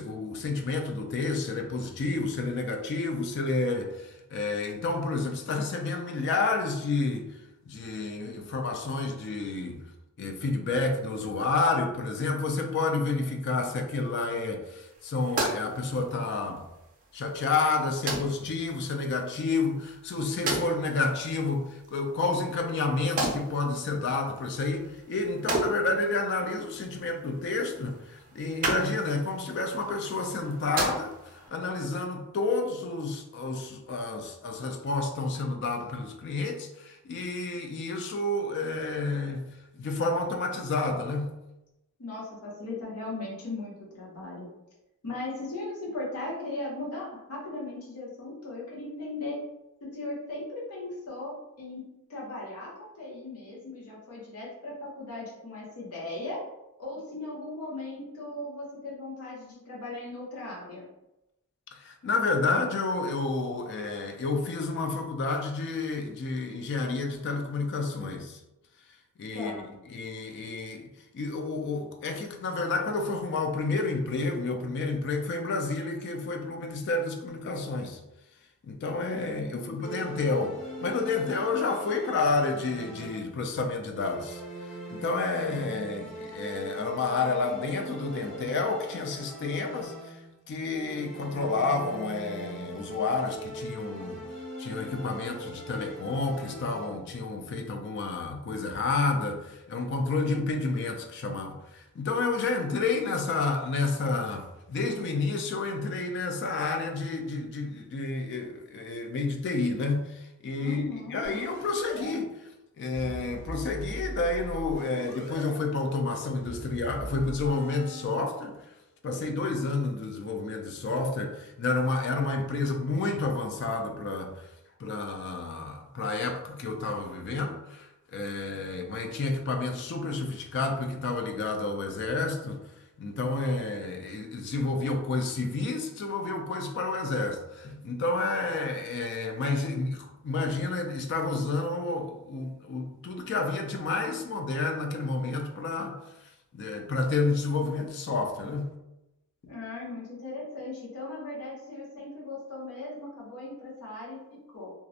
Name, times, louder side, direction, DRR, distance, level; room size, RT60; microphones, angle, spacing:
voice 1, 0.0-7.3 7.7-9.8 10.2-16.6 17.1-39.4 39.7-41.3 61.7-68.4 69.2-69.6 69.9-70.9 71.1-78.0 78.6-84.4 84.9-90.2 90.5-94.2 94.6-112.3 112.8-118.5 119.0-124.5 124.8-132.6 133.0-146.0 146.5-148.7, left 3 dB, 50° left, 4 dB, 0.3 m, -30 dB
sound 1, 14.8-31.5, right 2 dB, 35° right, 0.4 m, -36 dB
voice 2, 42.0-44.5 45.0-49.4 49.8-51.8 52.1-56.4 56.8-60.9 69.3-69.7 79.2-79.8 110.6-111.2 149.5-154.7, left 2 dB, 85° left, -5 dB, 0.8 m, -38 dB
sound 2, 79.8-83.5 83.9-90.4 90.8-97.2, right 1 dB, ahead, 0.6 m, -41 dB
sound 3, 111.2-112.1 112.9-115.5 116.4-118.0, equal, 70° left, 1.4 m, -39 dB
2.4 x 2.0 x 2.6 m, 0.92 s
head